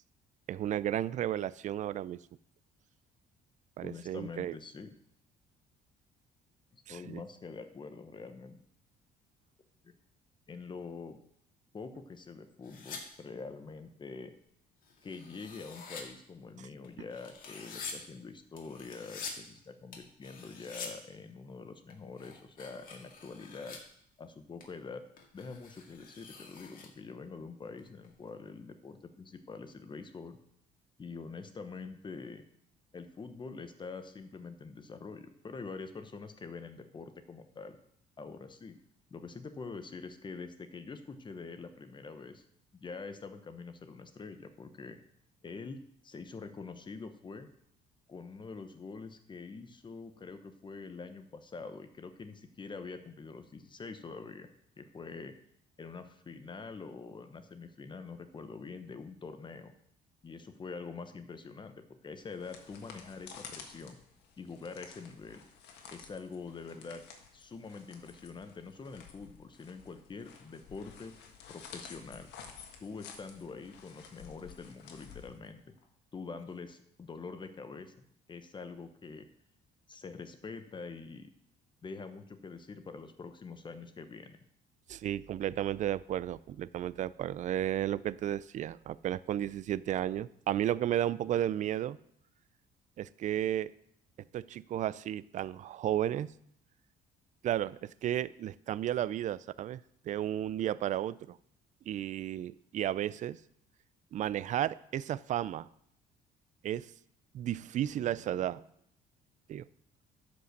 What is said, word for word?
Es una gran revelación ahora mismo. Parece Honestamente, increíble. Sí. Estoy sí. más que de acuerdo realmente. En lo poco que sé de fútbol, realmente que llegue a un país como el mío ya, que está haciendo historia, que se está convirtiendo ya en uno de los mejores, o sea, en la actualidad, a su poca edad, deja mucho que decir, te lo digo, porque yo vengo de un país en el cual el deporte principal es el béisbol, y honestamente el fútbol está simplemente en desarrollo, pero hay varias personas que ven el deporte como tal. Ahora sí, lo que sí te puedo decir es que desde que yo escuché de él la primera vez, ya estaba en camino a ser una estrella, porque él se hizo reconocido fue con uno de los goles que hizo, creo que fue el año pasado, y creo que ni siquiera había cumplido los dieciséis todavía, que fue en una final o en una semifinal, no recuerdo bien, de un torneo. Y eso fue algo más que impresionante, porque a esa edad tú manejar esa presión y jugar a ese nivel es algo de verdad sumamente impresionante, no solo en el fútbol, sino en cualquier deporte profesional. Tú estando ahí con los mejores del mundo, literalmente, tú dándoles dolor de cabeza, es algo que se respeta y deja mucho que decir para los próximos años que vienen. Sí, completamente de acuerdo, completamente de acuerdo. Es lo que te decía, apenas con diecisiete años. A mí lo que me da un poco de miedo es que estos chicos así, tan jóvenes, claro, es que les cambia la vida, ¿sabes? De un día para otro. Y, y a veces manejar esa fama es difícil a esa edad, tío.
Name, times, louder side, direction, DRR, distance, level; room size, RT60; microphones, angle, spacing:
voice 1, 0.5-2.2 3.8-4.5 6.9-7.2 16.6-16.7 84.9-92.0 93.0-93.7 94.3-96.3 97.4-99.8 100.1-101.4 101.9-103.4 104.1-105.7 106.6-106.9 107.3-108.6 109.5-109.7, right 11 dB, 45° right, 19 dB, 0.4 m, -33 dB
voice 2, 3.8-4.9 6.7-8.6 9.8-9.9 10.5-11.2 11.7-14.3 15.0-23.8 24.2-25.0 25.3-30.4 31.0-32.4 32.9-37.8 38.2-38.8 39.1-42.4 42.7-45.0 45.4-47.5 48.1-54.5 54.8-55.4 55.8-59.7 60.2-64.0 64.4-65.4 65.9-67.0 67.3-71.1 71.5-72.3 72.8-75.7 76.1-77.9 78.3-79.3 79.9-81.3 81.8-84.4, left 4 dB, 30° left, 9 dB, 0.9 m, -45 dB
sound 1, 12.6-13.0 14.8-16.1 16.8-17.9 18.6-19.3 19.9-20.9 21.9-23.8 24.6-24.7 25.2-26.9 27.8-28.3, left 5 dB, 55° left, 2.1 m, -46 dB
sound 2, 62.1-75.8, left 7 dB, 80° left, 1.6 m, -52 dB
11.0 x 5.2 x 6.6 m, 0.71 s
cardioid pair, 110°, 17 cm